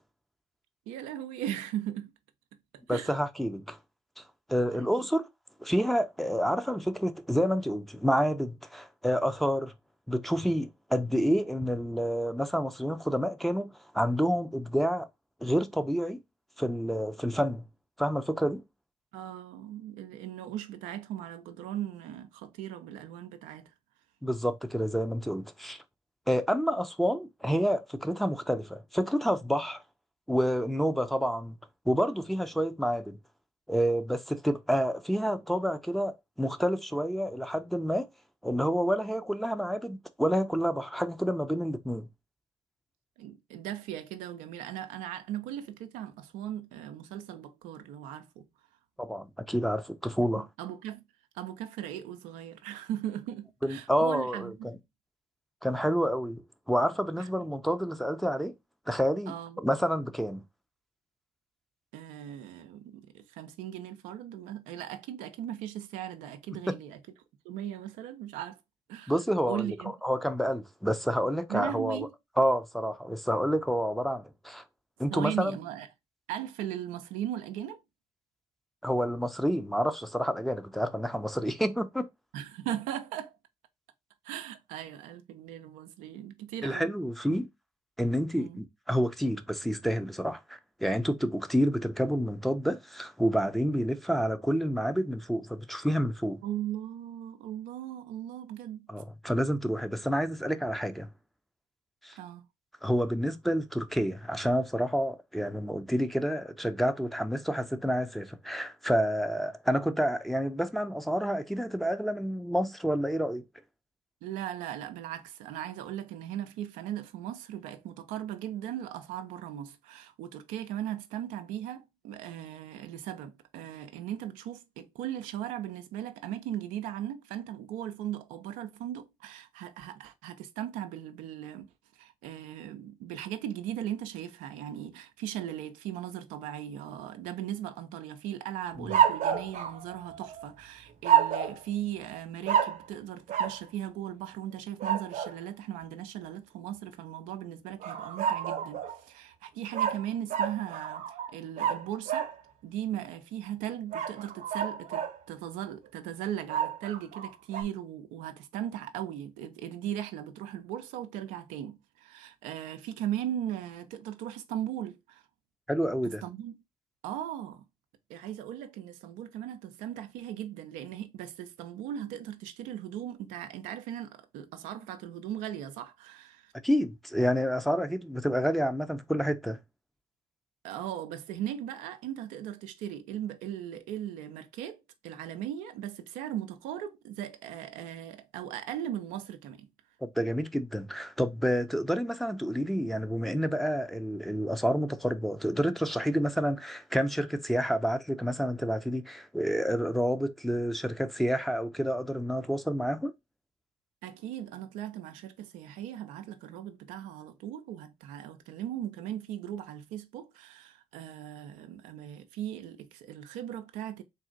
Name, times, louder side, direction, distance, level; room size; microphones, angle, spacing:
voice 1, 0.9-2.1 2.9-3.1 5.0-5.1 19.1-23.7 43.2-48.5 50.3-51.0 51.3-54.7 57.2-57.3 59.3-59.6 61.9-67.0 67.4-68.6 68.9-69.1 69.5-69.9 71.5-72.1 75.1-75.9 76.3-77.8 82.3-83.3 84.2-86.9 88.4-88.6 96.4-98.9 102.2-102.5 114.2-131.7 131.9-152.3 152.6-165.2 166.2-166.6 167.0-167.6 168.1-176.5 180.6-189.7 204.0-214.0, right 11 dB, 90° right, 0.5 m, -38 dB
voice 2, 2.9-3.8 4.2-4.3 4.5-5.3 5.6-9.7 10.1-15.1 15.4-16.2 16.6-17.7 18.0-18.6 24.2-25.8 26.3-29.8 30.3-31.6 31.9-33.2 33.7-38.1 38.4-42.1 49.0-50.4 53.6-54.7 55.6-58.6 58.9-60.4 69.1-69.8 70.0-72.1 72.4-74.6 75.0-75.6 78.8-82.1 86.6-87.5 88.0-96.4 98.9-101.1 102.0-102.2 102.8-113.4 138.8-138.9 165.7-166.2 176.6-179.6 190.0-203.1, equal, ahead, 0.7 m, -29 dB
sound 1, 138.9-140.5 141.0-141.6 142.5-142.9 143.3-143.6 144.8-145.4 147.8-149.0 149.7-152.3 153.9-155.2 156.5-157.6, right 9 dB, 75° right, 0.9 m, -29 dB
4.0 x 2.4 x 3.8 m
supercardioid pair, 45°, 13 cm